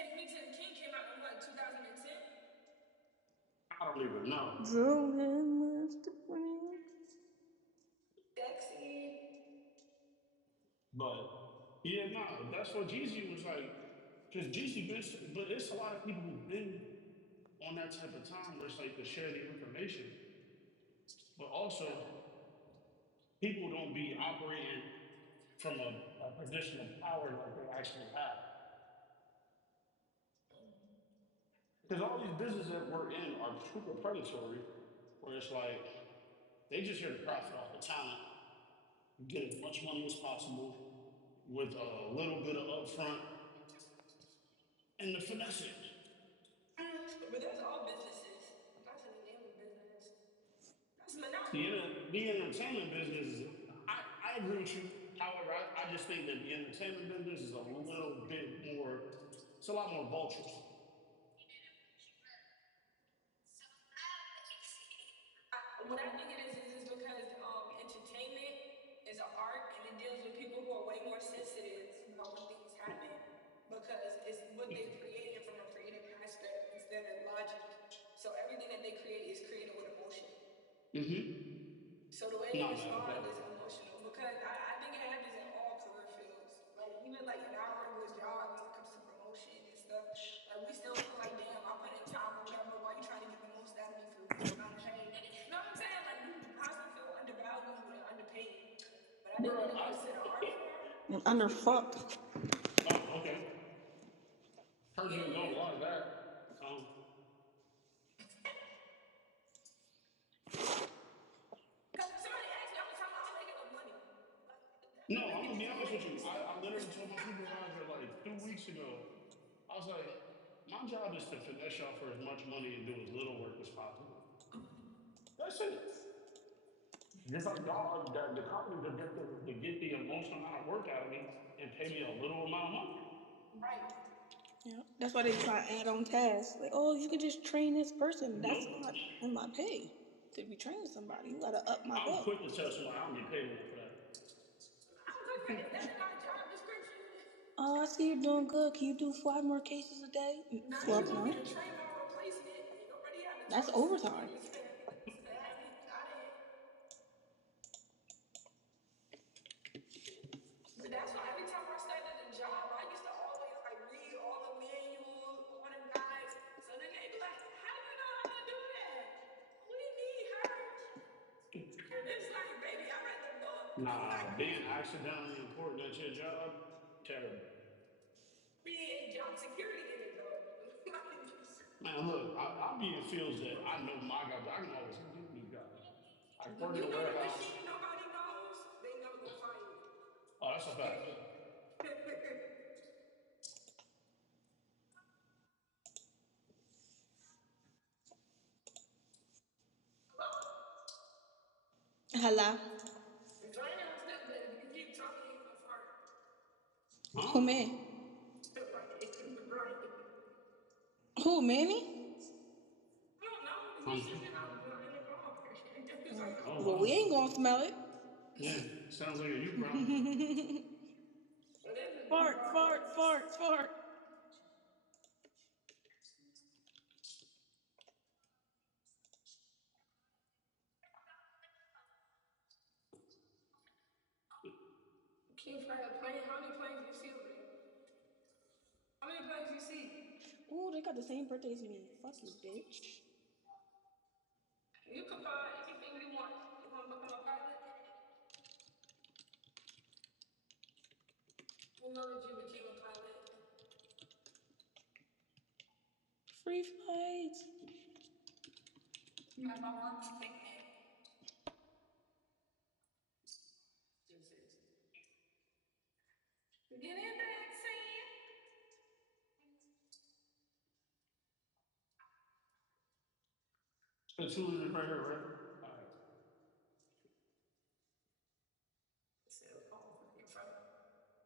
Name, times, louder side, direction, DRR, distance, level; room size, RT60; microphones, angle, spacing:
voice 1, 0.0-2.2 6.7-6.9 8.4-9.1 21.8-21.9 25.5-25.6 30.5-30.8 43.7-43.8 44.3-44.4 46.8-50.1 51.0-51.7 61.5-61.7 62.0-62.4 63.5-65.1 65.5-68.5 69.1-73.2 73.7-77.6 78.2-80.4 82.1-98.6 99.2-100.9 105.0-105.7 108.4-108.8 112.0-114.0 114.5-114.6 114.9-116.2 116.8-116.9 117.2-117.8 118.3-118.5 124.5-124.7 133.5-133.9 135.2-135.4 141.1-141.2 141.6-141.8 144.6-147.3 147.9-148.4 150.6-154.7 155.2-156.4 160.8-166.3 166.6-169.2 169.6-170.8 171.9-174.5 178.6-181.7 183.4-183.6 185.8-189.8 190.8-191.2 191.8-192.4 200.1-200.5 202.1-202.2 203.4-205.9 208.5-209.9 212.2-212.3 213.2-216.7 218.3-218.5 221.6-222.7 224.3-224.4 226.2-226.3 229.3-229.4 231.1-231.2 231.7-231.8 234.3-234.4 235.4-237.4 239.0-239.9 242.2-242.6 244.8-248.0 251.8-253.4 259.4-260.6 263.3-263.4 264.1-264.5 266.7-268.1 269.4-269.5 279.3-280.5, right 2 dB, 55° right, -1 dB, 4.2 m, -47 dB
voice 2, 3.8-4.6 10.9-11.2 11.8-13.7 14.3-16.8 17.6-20.1 21.4-22.0 23.4-24.8 25.6-28.4 31.8-34.6 35.2-36.0 36.7-38.2 39.2-40.8 41.4-43.2 45.0-45.9 51.5-54.9 55.2-59.0 59.6-60.6 80.9-81.3 82.5-83.2 90.2-90.4 99.4-100.0 100.4-100.5 100.8-100.9 101.3-101.4 102.9-103.4 104.9-106.1 106.6-106.9 115.1-119.0 119.7-120.1 120.7-124.2 125.4-126.0 127.2-131.3 131.6-132.9 138.4-138.7 138.9-139.2 141.9-143.9 145.5-145.6 150.8-151.3 160.1-160.3 171.5-171.7 173.8-176.6 177.0-177.4 181.8-185.8 186.4-187.5 189.2-189.3 190.4-191.0 193.4-193.5 207.1-207.4 213.9-214.2 216.4-216.9 218.4-219.9 227.0-227.2 243.5-243.6 274.2-275.2 275.6-275.9, left 2 dB, 35° left, 3 dB, 1.8 m, -43 dB
voice 3, 4.6-6.8 90.9-91.0 94.3-94.6 101.1-103.0 110.5-110.9 134.6-138.9 139.2-139.9 140.3-142.2 147.6-150.6 150.9-151.3 153.5-154.3 159.9-160.2 202.1-202.6 207.3-207.7 211.2-211.9 216.1-216.3 216.6-217.8 218.4-218.6 219.6-220.7 222.1-223.7 240.5-243.0 256.5-257.4, right 3 dB, 35° right, 14 dB, 0.7 m, -36 dB
28.5 x 28.0 x 6.2 m, 2.7 s
head